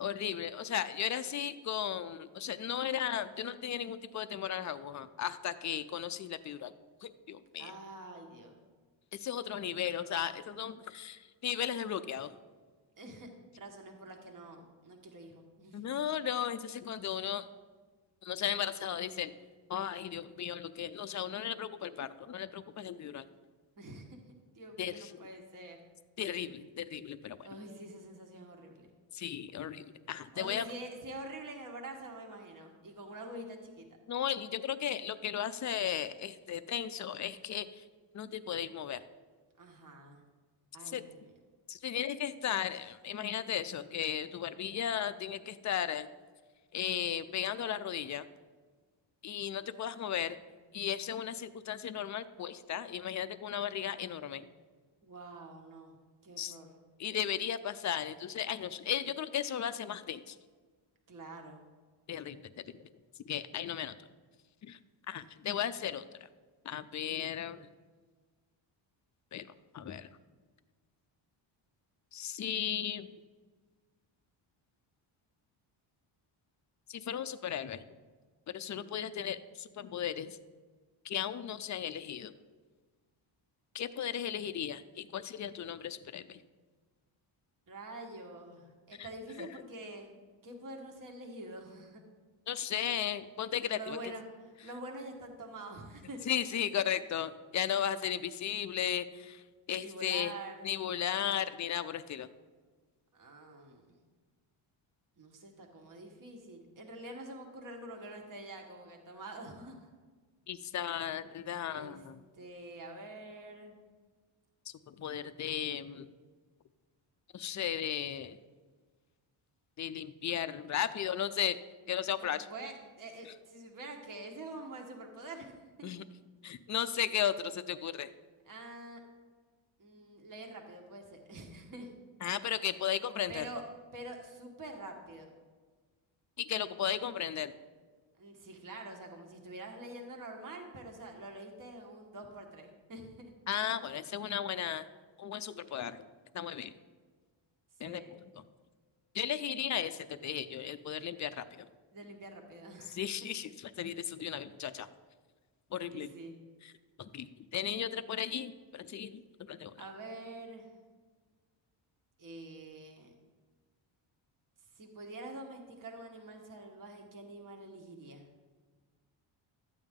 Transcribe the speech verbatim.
Horrible. O sea, yo era así con, o sea, no era, yo no tenía ningún tipo de temor a las agujas hasta que conocí la epidural. Uy, Dios mío. Ay, Dios. Ese es otro nivel, o sea, esos son niveles desbloqueados. Razones por las que no, no quiero hijos. No, no, entonces cuando uno, uno sale embarazado dice, ay, Dios mío, lo que, o sea, a uno no le preocupa el parto, no le preocupa el epidural. Dios mío, no puede ser. Terrible, terrible, pero bueno. Ay, sí, esa sensación es horrible. Sí, horrible. Ajá, te voy a... Si, si es horrible en el brazo, me imagino. Y con una agujita chiquita. No, y yo creo que lo que lo hace este, tenso es que no te podéis mover. Ajá. Ay, Se- Si tienes que estar, imagínate eso, que tu barbilla tiene que estar eh, pegando a la rodilla y no te puedas mover, y eso en una circunstancia normal cuesta, imagínate con una barriga enorme. wow, no, qué horror. Y debería pasar, entonces, ay, no, sé, eh, yo creo que eso lo hace más tenso. Claro. Terrible, terrible. Así que ahí no me anoto. Ah, te voy a hacer otra. A ver, pero, a ver. Si, si fuera un superhéroe, pero solo pudieras tener superpoderes que aún no se han elegido, ¿qué poderes elegirías y cuál sería tu nombre de superhéroe? Rayo. Está difícil porque ¿qué poder no ser elegido? No sé, ponte Los creativa. Que... buenos, los buenos ya están tomados. Sí, sí, correcto. Ya no vas a ser invisible, Ni este, volar. ni volar, ni nada por el estilo. Ah, no sé, está como difícil. En realidad no se me ocurre alguno que no esté ya como que tomado. Quizá te da Este, a ver. superpoder de, no sé, de, de limpiar rápido, no sé, que no sea Flash. Pues, eh, eh, si supieras que ese es un buen superpoder. No sé qué otro se te ocurre. Ah, mm, leer rápido puede ser. Ah, pero que podáis comprender. Pero, pero súper rápido. Y que lo podáis comprender. Mm, Sí, claro, o sea, como si estuvieras leyendo normal, pero o sea, lo leíste en un dos por tres. Ah, bueno, ese es una buena, un buen superpoder. Está muy bien. Tiene Sí, punto. Yo elegiría ese que te dije yo, el poder limpiar rápido. de limpiar rápido. Sí, va a salir de eso de una vez, muchacha. Horrible. Sí. Ok. ¿Tenéis otra por allí para seguir? Te planteo una. A ver, eh, si pudieras domesticar un animal salvaje, ¿qué animal elegirías?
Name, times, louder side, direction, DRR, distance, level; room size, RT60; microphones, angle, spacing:
voice 1, 0.0-6.7 7.0-7.7 9.1-12.3 15.7-17.5 18.2-19.3 19.7-23.2 24.8-25.1 26.2-27.5 29.1-30.7 34.1-37.8 38.1-39.0 40.9-41.0 41.7-46.1 46.7-48.3 49.2-50.4 50.7-54.5 56.4-56.6 57.0-60.4 62.1-62.4 63.3-63.9 64.6-64.8 65.1-66.0 66.6-67.6 69.3-69.4 69.7-70.1 72.1-73.1 76.9-77.8 78.5-80.4 81.0-82.3 83.7-86.4 89.0-89.1 89.4-89.5 92.5-94.0 96.3-99.4 99.7-100.3 100.6-102.3 110.5-112.2 114.9-116.1 117.3-118.4 119.8-121.6 121.9-122.5 125.8-126.0 126.4-128.1 132.2-133.4 136.4-137.5 143.5-144.9 145.2-146.0 146.3-146.7 147.8-148.0 149.1-151.7 152.9-154.9 155.7-156.1 156.6-156.7 157.0-159.2 159.5-159.7, left 9 dB, 35° left, 12 dB, 0.5 m, -35 dB
voice 2, 7.6-8.6 13.0-13.3 13.6-15.9 23.8-24.2 24.5-25.8 27.4-28.9 30.3-33.8 39.6-40.2 40.7-41.3 55.0-56.0 56.2-56.7 61.1-61.6 78.7-79.0 87.7-90.2 90.4-92.0 93.7-96.2 99.7-100.7 103.1-103.9 105.2-109.9 111.7-112.0 112.3-113.8 122.2-125.9 128.4-129.0 129.8-132.0 133.3-133.6 133.9-135.3 138.2-143.3 147.8-148.1 151.9-153.4 155.9-156.3 159.8-160.7 162.2-163.2 164.7-168.3, right 2 dB, 40° right, 2 dB, 1.5 m, -46 dB
13.0 x 8.8 x 3.7 m, 1.4 s
cardioid pair, 120°, 50 cm